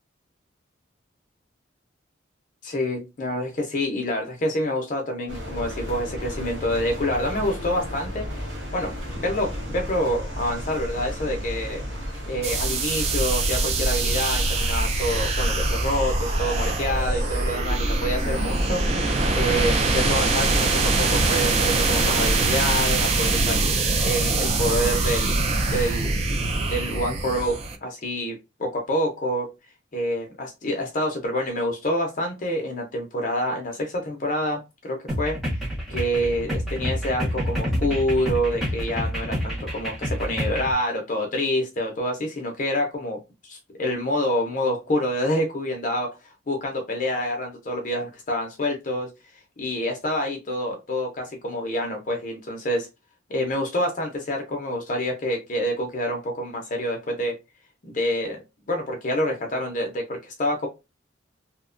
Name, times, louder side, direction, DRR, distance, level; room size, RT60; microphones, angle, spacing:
voice 1, 2.6-8.3 8.7-11.8 12.3-23.6 24.0-25.3 25.7-26.1 26.6-27.5 27.8-29.5 29.9-35.4 35.9-49.1 49.6-52.9 53.3-57.3 57.8-58.4 58.7-60.7, equal, 40° left, 2 dB, 0.5 m, -27 dB
sound 1, 5.3-21.3, equal, 80° right, 0.9 m, -33 dB
sound 2, 12.4-27.8, right 3 dB, 30° right, 0.3 m, -23 dB
sound 3, 35.1-40.7, equal, ahead, 0.7 m, -28 dB
2.7 x 2.1 x 2.4 m, 0.25 s
head